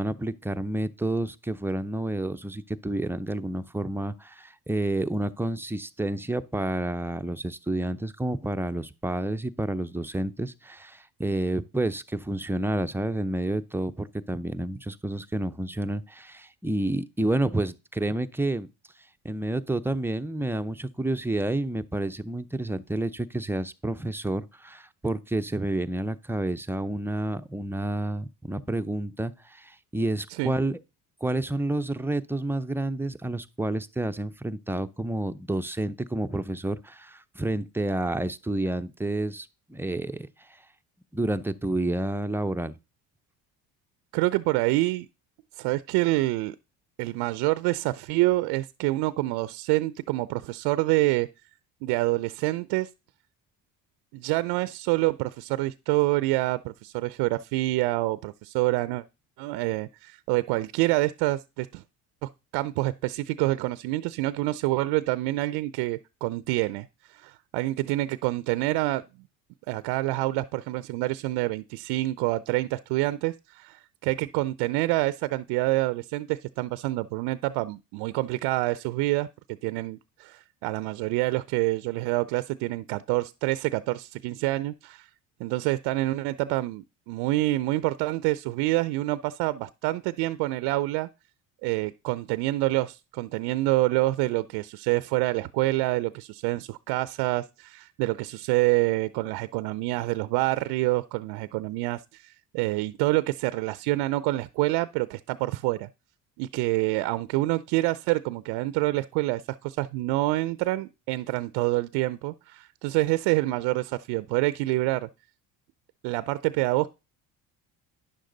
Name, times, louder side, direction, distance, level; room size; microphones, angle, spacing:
voice 1, 0.0-18.7 19.2-30.8 31.2-40.5 41.1-42.7, right 1 dB, 5° right, 0.5 m, -29 dB
voice 2, 44.1-45.1 45.6-46.5 47.0-51.3 51.8-52.9 54.1-59.0 59.4-61.8 62.2-69.0 69.7-79.3 79.6-85.1 85.4-91.1 91.6-105.9 106.4-115.1 116.0-116.9, right 19 dB, 75° right, 0.5 m, -27 dB
10.0 x 6.5 x 3.8 m
supercardioid pair, 80°, 39 cm